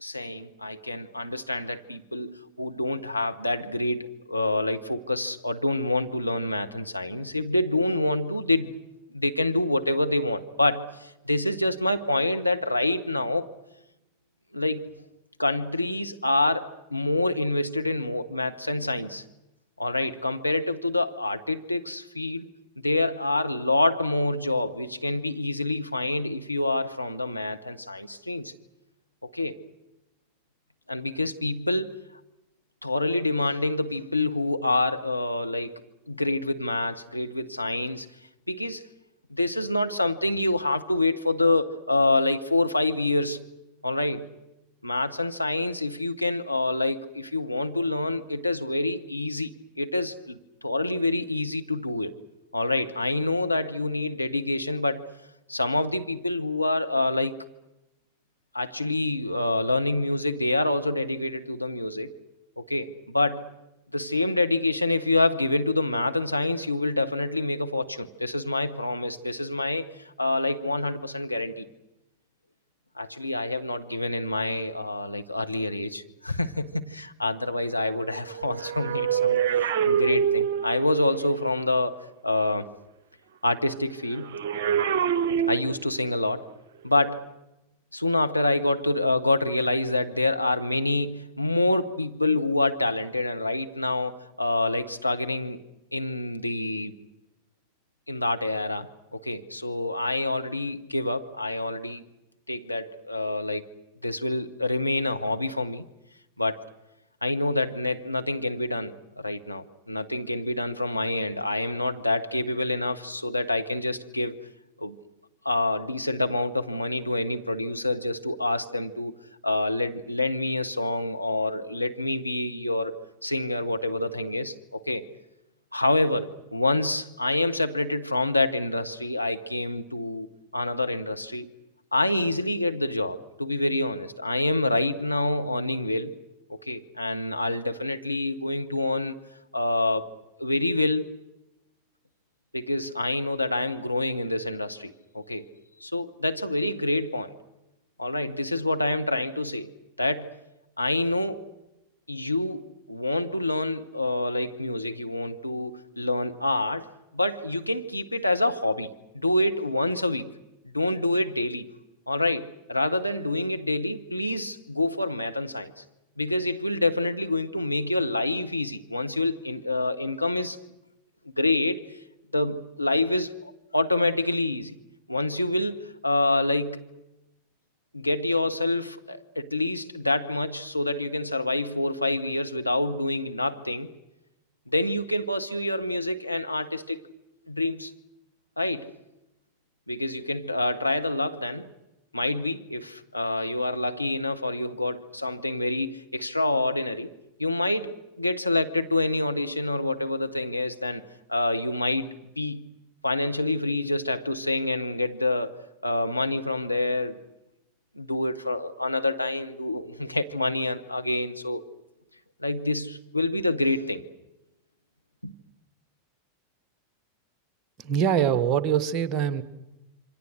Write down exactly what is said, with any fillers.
saying, I can understand that people who don't have that great uh, like focus or don't want to learn math and science, if they don't want to, they they can do whatever they want. But this is just my point that right now, like, countries are more invested in more maths and science, all right, comparative to the architects field. There are lot more job which can be easily find if you are from the math and science streams. Okay. And because people thoroughly demanding the people who are uh, like great with maths, great with science, because this is not something you have to wait for the uh, like four or five years, all right. Maths and science, if you can uh, like if you want to learn, it is very easy, it is thoroughly very easy to do it, all right. I know that you need dedication, but some of the people who are uh, like actually uh, learning music, they are also dedicated to the music, okay. But the same dedication if you have given to the math and science, you will definitely make a fortune. This is my promise, this is my uh, like one hundred percent guarantee. Actually, I have not given in my uh, like earlier age. Otherwise, I would have also made some great thing. I was also from the uh, artistic field. I used to sing a lot, but soon after I got to uh, got realized that there are many more people who are talented and right now uh, like struggling in the in that era. Okay, so I already give up, I already take that uh, like this will remain a hobby for me. But I know that net, nothing can be done right now, nothing can be done from my end. I am not that capable enough so that I can just give a decent amount of money to any producer just to ask them to uh, lend, lend me a song or let me be your singer, whatever the thing is, okay. However, once I am separated from that industry, I came to another industry. I easily get the job, to be very honest. I am right now earning well, okay, and I'll definitely going to earn uh, very well because I know that I am growing in this industry, okay. So that's a very great point. All right, this is what I am trying to say that I know you want to learn uh, like music, you want to learn art, but you can keep it as a hobby. Do it once a week, don't do it daily. All right, rather than doing it daily, please go for math and science because it will definitely going to make your life easy. Once your in, uh, income is great, the life is automatically easy. Once you will uh, like get yourself at least that much so that you can survive four or five years without doing nothing, then you can pursue your music and artistic dreams, right? Because you can uh, try the luck then. Might be if uh, you are lucky enough or you got something very extraordinary, you might get selected to any audition or whatever the thing is, then uh, you might be financially free, just have to sing and get the uh, money from there, do it for another time to get money and again. So like this will be the great thing. Yeah, yeah. What you said, I'm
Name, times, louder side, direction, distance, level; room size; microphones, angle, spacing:
voice 1, 0.0-8.7 9.1-13.5 14.5-14.9 15.4-19.2 19.8-22.5 22.8-28.5 29.2-29.6 30.9-32.0 32.8-35.7 36.1-38.1 38.5-38.8 39.3-43.5 43.8-44.3 44.8-52.1 52.5-55.1 55.5-57.3 58.5-62.2 62.6-63.5 63.9-69.9 70.2-71.6 72.9-79.4 79.8-82.7 83.4-84.4 85.5-86.5 86.8-87.3 87.9-95.6 95.9-96.9 98.1-102.0 102.5-103.7 104.0-105.8 106.4-106.6 107.2-114.4 114.8-115.0 115.4-119.1 119.4-122.9 123.2-125.0 125.7-130.3 130.5-131.5 131.9-136.2 136.5-139.2 139.5-140.1 140.4-141.1 142.5-145.4 145.8-147.3 148.0-149.7 150.0-150.3 150.8-151.4 152.1-156.9 157.1-160.3 160.7-161.7 162.1-165.8 166.2-170.6 171.4-171.8 172.3-174.7 175.1-176.8 177.9-183.9 184.7-187.0 187.5-187.9 188.6-188.9 189.9-191.7 192.1-197.1 197.4-201.0 201.3-202.1 202.4-202.7 203.0-205.6 205.8-207.2 207.9-211.6 212.4-214.0 215.2-215.3, left 2 dB, 85° left, 1.1 m, -27 dB
sound 1, 78.3-81.1 84.2-86.1 87.0-87.2, right 8 dB, 55° right, 1.1 m, -25 dB
voice 2, 217.8-219.4, right 8 dB, 35° right, 1.6 m, -23 dB
27.5 x 25.0 x 6.5 m
figure-of-eight pair, 90°, 0 cm